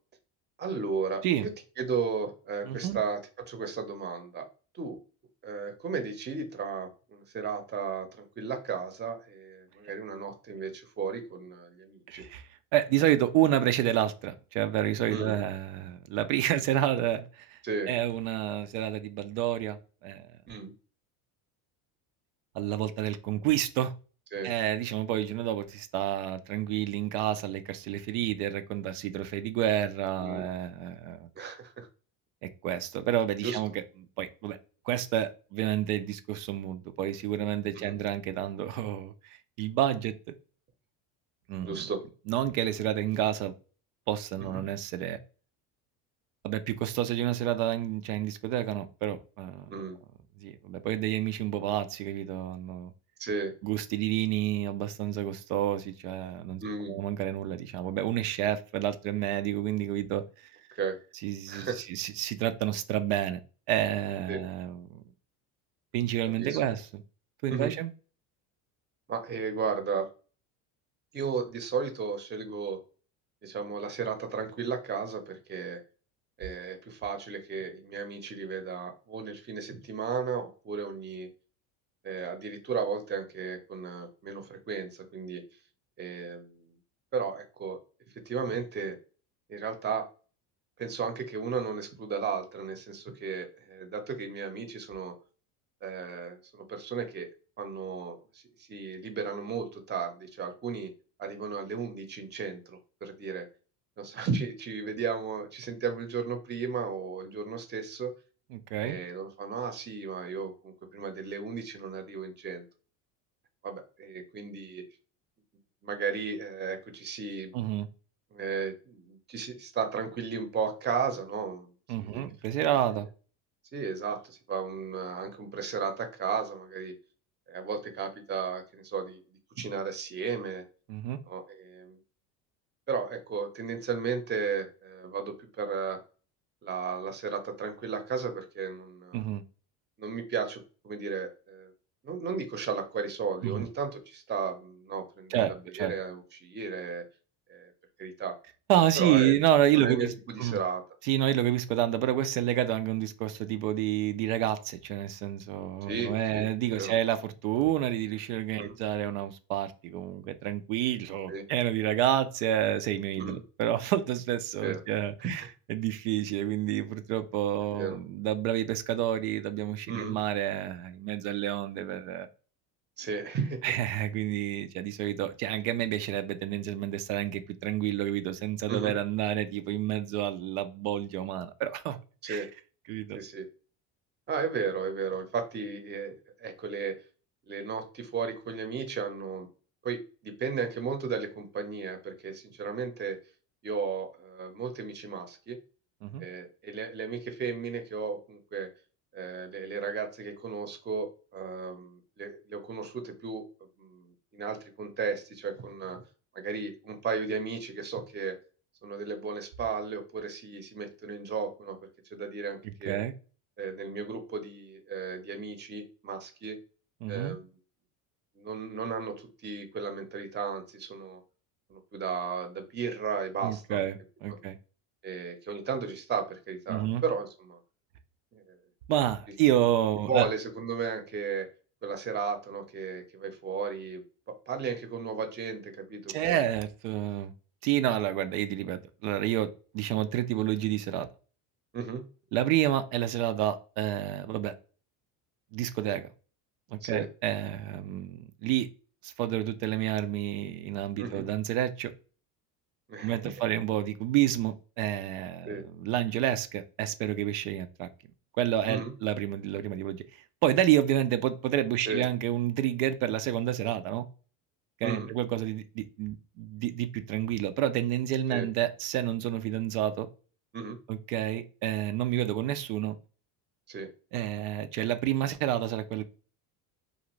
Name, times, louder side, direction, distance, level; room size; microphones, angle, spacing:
voice 1, 0.6-1.5 1.8-3.2 3.5-4.5 4.7-5.0 5.4-12.3 15.1-15.3 17.6-17.9 20.5-20.7 24.3-24.5 30.2-30.4 31.4-31.9 33.4-33.6 37.8-37.9 41.6-42.0 44.4-44.6 49.7-50.0 53.2-53.5 56.6-56.9 60.8-61.0 61.5-61.8 64.3-64.4 66.4-66.6 67.5-67.7 69.1-70.1 71.1-72.8 73.4-75.8 76.4-81.3 82.0-85.4 86.0-86.6 87.1-87.8 88.3-89.0 89.5-90.0 90.8-95.1 95.8-97.3 97.6-98.4 98.7-100.9 101.2-103.5 104.0-108.1 108.8-112.6 113.6-114.8 115.8-117.5 118.3-121.7 122.0-122.2 123.7-126.9 127.5-129.2 129.6-130.6 131.3-132.0 132.9-136.0 136.6-139.2 140.0-141.7 142.0-147.0 147.5-147.7 148.0-148.3 149.0-149.3 149.7-150.8 155.8-156.4 156.8-156.9 158.6-158.7 161.3-161.4 163.2-163.4 164.6-164.8 165.2-165.5 167.7-168.0 169.9-170.2 173.0-173.6 178.7-178.9 182.2-182.5 183.1-183.5 184.3-187.0 187.5-189.5 189.8-193.2 193.6-195.6 196.2-198.7 199.1-203.5 203.8-206.0 206.3-208.4 208.8-211.8 212.1-213.0 213.6-216.6 217.1-217.5 218.4-221.2 221.7-223.8 225.0-227.6 228.3-228.6 230.0-231.5 231.8-234.0 234.3-236.5 241.7-242.0 246.8-247.1 251.0-251.2 252.9-253.2 255.5-255.6 258.7-258.9 261.8-262.0 264.8-265.1 268.3-268.5 270.5-270.8 273.7-273.9, right 5 dB, 25° right, 0.7 m, -34 dB
voice 2, 2.7-3.0 12.1-17.6 17.9-19.8 20.0-20.3 22.6-23.9 24.4-31.3 32.4-33.7 34.2-34.6 34.9-40.1 41.5-41.9 42.3-43.5 44.1-45.2 46.4-49.7 50.4-52.9 53.6-60.5 61.2-63.4 63.7-65.0 65.9-66.9 67.4-67.9 108.5-109.0 117.5-117.9 121.9-123.1 130.9-131.2 139.1-139.4 143.4-143.6 145.3-145.9 148.7-150.1 150.4-150.6 151.0-165.4 165.7-172.3 173.6-182.0 182.3-182.5 182.9-183.2 196.0-196.2 212.6-213.1 217.0-217.4 223.4-224.0 224.2-224.6 226.7-227.0 228.9-230.3 236.1-237.3 237.6-241.1 242.3-244.5 245.5-246.1 246.7-248.7 249.0-251.9 253.0-257.9 258.4-260.0 260.4-264.0 264.8-270.1 270.9-272.9 274.1-276.0, right 12 dB, 80° right, 0.5 m, -29 dB
2.5 x 2.4 x 3.0 m
supercardioid pair, 100°, 42 cm